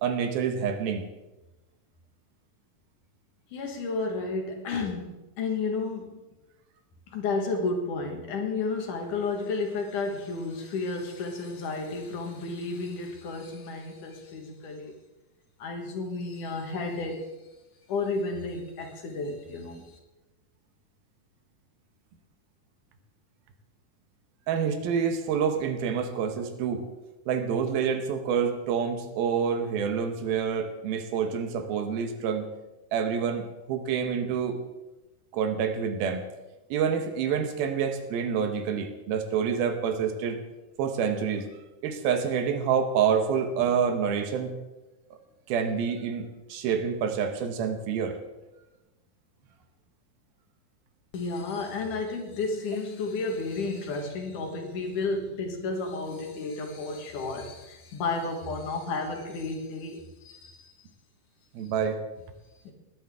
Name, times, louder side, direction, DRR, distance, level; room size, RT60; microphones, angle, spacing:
voice 1, 0.0-1.1 24.5-26.9 27.3-32.5 32.9-34.6 35.3-36.2 36.7-40.4 40.8-41.5 41.8-44.5 45.5-48.2 61.5-62.0, right 7 dB, 80° right, 7 dB, 3.0 m, -27 dB
voice 2, 3.5-5.1 5.4-6.2 7.1-14.9 15.6-17.2 17.9-19.9 51.1-60.7 62.6-62.7, left 3 dB, 65° left, 3 dB, 2.9 m, -32 dB
20.0 x 10.5 x 3.6 m, 1.0 s
omnidirectional pair, 4.2 m